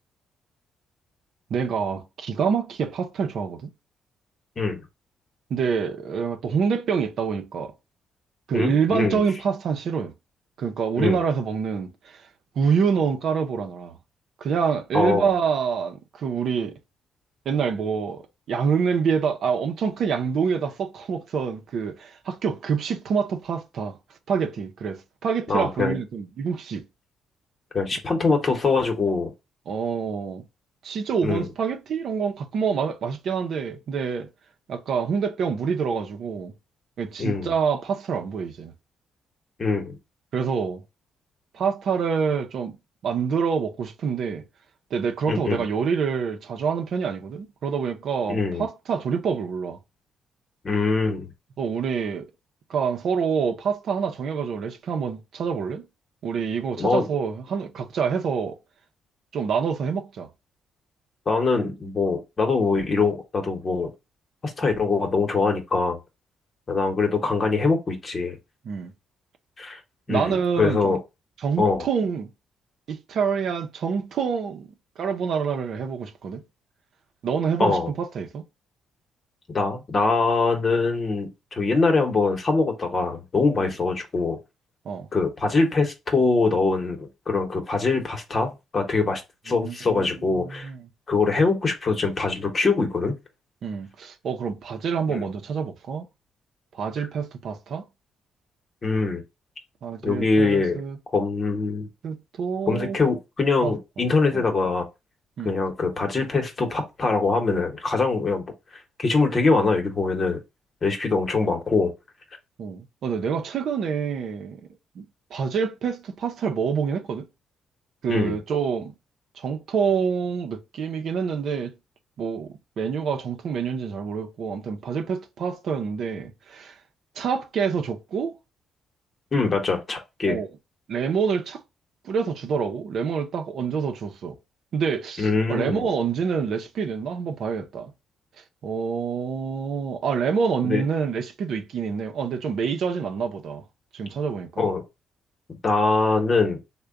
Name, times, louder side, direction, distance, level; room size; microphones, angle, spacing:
voice 1, 1.5-3.7 5.5-7.7 8.5-10.1 10.6-12.3 12.6-14.0 14.4-16.8 17.5-24.0 24.3-26.9 29.7-30.4 30.8-34.3 34.7-36.5 37.0-38.7 40.3-40.8 41.5-42.8 43.0-44.4 44.9-49.8 51.6-52.3 52.7-55.9 56.2-58.6 59.3-60.3 68.6-68.9 70.1-70.9 71.4-72.3 72.9-76.4 77.2-78.4 84.8-85.1 89.5-90.9 93.6-96.1 96.7-97.8 99.8-101.0 102.0-103.0 103.6-104.5 105.4-105.6 112.6-114.7 114.9-115.1 115.3-117.3 118.0-118.9 119.4-121.7 122.2-126.8 127.2-128.4 130.3-130.5 130.9-131.6 132.0-134.4 134.7-137.9 138.6-143.6 143.9-144.7, right 6 dB, 65° right, 0.6 m, -27 dB
voice 2, 8.5-9.2 11.0-11.2 14.9-15.3 25.5-26.0 27.7-29.3 31.2-31.5 37.2-37.5 39.6-40.0 45.3-45.6 48.3-48.6 50.6-51.3 56.8-57.1 61.3-63.9 64.4-66.0 66.7-68.4 69.6-69.8 70.1-71.0 71.6-71.8 77.6-77.9 79.5-84.4 85.1-90.7 91.1-93.1 95.1-95.2 98.8-99.2 100.0-100.8 101.1-101.9 102.7-104.8 105.4-108.4 109.0-110.4 110.8-111.9 118.1-118.4 129.3-130.4 135.2-135.8 140.6-140.8 144.6-144.8 145.6-146.6, left 3 dB, 40° left, 1.0 m, -23 dB
3.4 x 2.2 x 3.7 m
cardioid pair, 90°, 0 cm